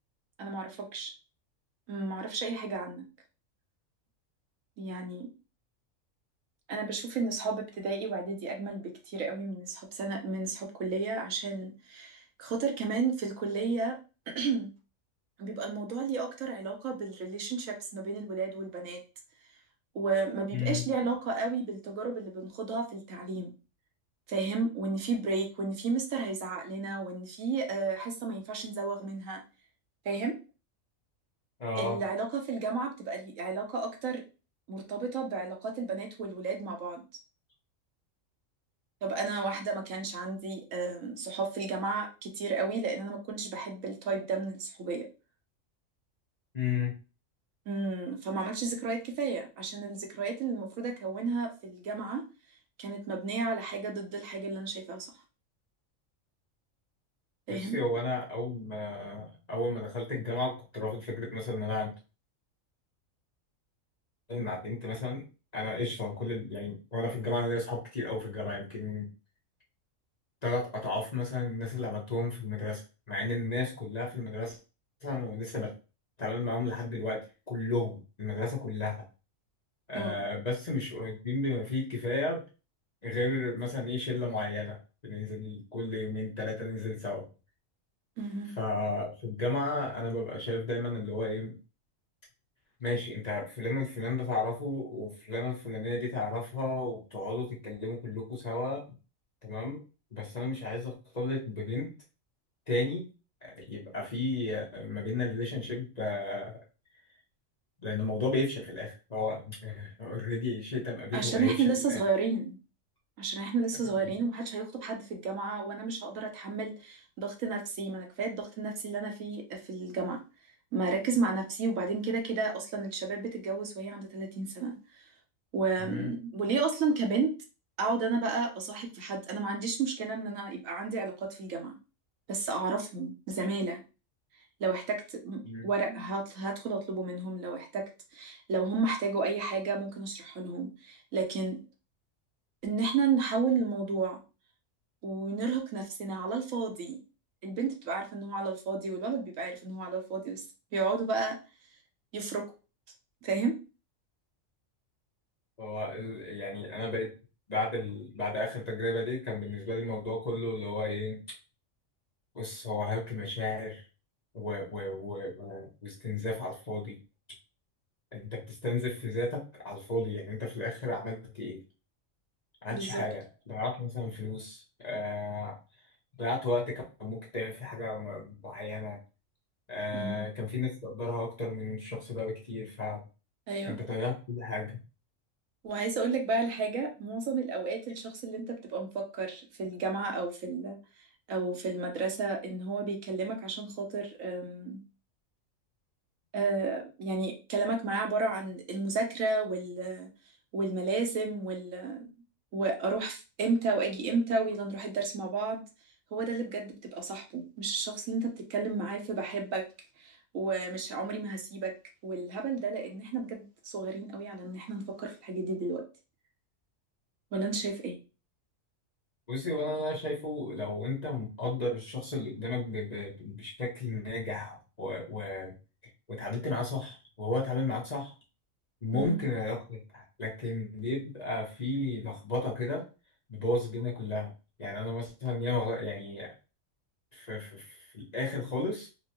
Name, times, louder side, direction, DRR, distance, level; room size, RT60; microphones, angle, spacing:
voice 1, 0.4-1.1 1.9-3.1 4.8-5.3 6.7-14.0 14.3-14.7 15.4-19.0 19.9-23.5 24.3-29.4 30.1-30.4 31.8-34.2 34.7-37.0 39.0-45.0 47.7-52.2 52.8-55.1 57.5-57.8 79.9-80.3 88.2-88.5 111.1-112.6 113.2-120.2 120.7-124.7 125.5-127.3 127.8-131.7 132.3-133.8 134.6-137.8 138.1-141.6 142.6-144.2 145.0-147.0 147.4-150.4 150.7-151.4 152.1-152.4 153.2-153.6 172.7-173.0 179.9-180.2 183.5-183.8 185.6-190.8 191.3-194.8 196.3-200.1 200.5-202.1 202.5-205.6 206.1-209.6 210.0-211.7 212.0-215.8 217.3-218.0 228.9-229.2, right 4 dB, 80° right, 3 dB, 1.2 m, -32 dB
voice 2, 20.5-20.8 31.6-32.0 46.5-46.9 57.5-61.9 64.3-65.2 65.5-69.1 70.4-72.8 73.1-74.6 75.0-75.7 76.2-79.0 79.9-82.4 83.0-84.8 85.0-87.3 88.6-91.6 92.8-98.8 99.4-99.8 100.1-101.9 102.7-103.1 103.4-106.6 107.8-112.0 125.8-126.1 135.4-135.7 155.6-157.1 157.5-161.2 162.3-163.8 164.3-167.0 168.1-171.6 172.6-175.6 176.2-179.0 179.7-183.0 183.6-184.8 219.3-225.5 226.1-228.1 228.8-232.8 233.3-234.3 234.6-236.3 237.1-238.9, left 3 dB, 35° left, -3 dB, 0.9 m, -33 dB
4.4 x 2.2 x 2.8 m, 0.31 s
omnidirectional pair, 1.4 m